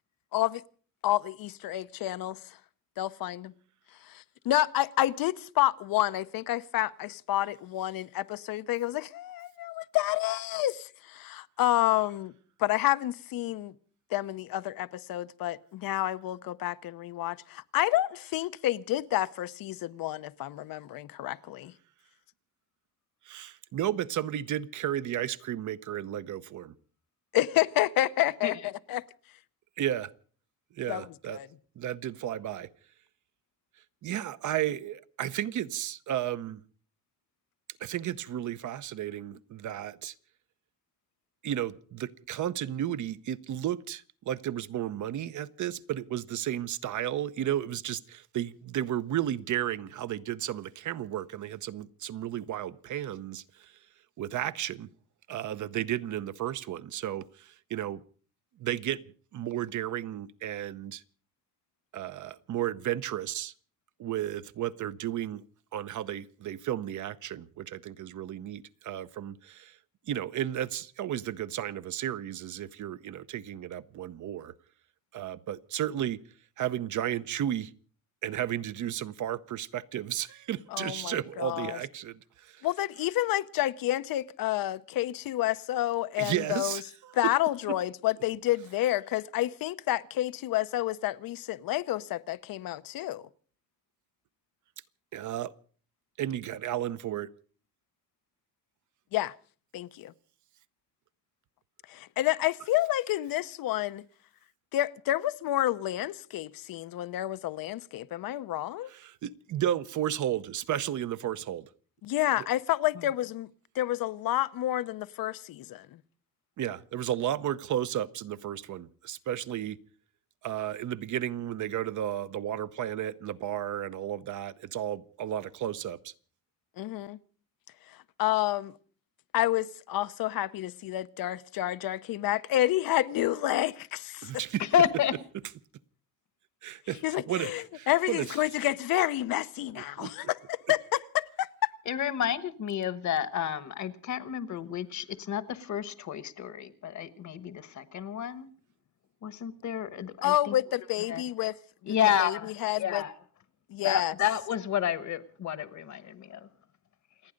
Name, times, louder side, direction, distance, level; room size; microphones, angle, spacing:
voice 1, 0.3-0.6 1.0-2.4 3.0-3.5 4.1-12.3 12.6-13.7 14.1-21.7 27.3-29.0 30.9-31.5 80.7-81.8 82.6-86.8 87.1-93.2 99.1-99.3 99.7-100.1 101.9-104.0 104.7-108.9 112.0-113.5 113.7-116.0 126.8-127.2 128.2-128.7 129.3-134.3 137.0-141.7 150.2-151.6 151.8-153.0 153.7-154.1, left 15 dB, 75° left, 0.8 m, -29 dB
voice 2, 23.3-26.7 29.8-30.1 30.8-31.4 31.8-32.7 34.0-36.6 37.8-40.1 41.4-53.7 54.2-54.9 55.3-58.0 58.6-59.0 59.3-61.0 61.9-63.5 64.0-65.4 65.7-69.8 70.1-74.5 75.1-76.2 76.6-77.7 78.2-82.7 86.2-87.1 95.1-95.5 96.2-97.3 108.9-111.7 116.6-119.8 120.4-126.1 134.2-134.6 136.6-138.4 139.8-140.1, right 11 dB, 60° right, 0.8 m, -33 dB
voice 3, 134.7-135.1 141.9-148.5 149.2-150.5 151.1-151.2 151.9-152.3 152.8-153.1 153.8-156.4, left 9 dB, 55° left, 1.2 m, -30 dB
29.0 x 9.7 x 5.2 m
cardioid pair, 155°, 34 cm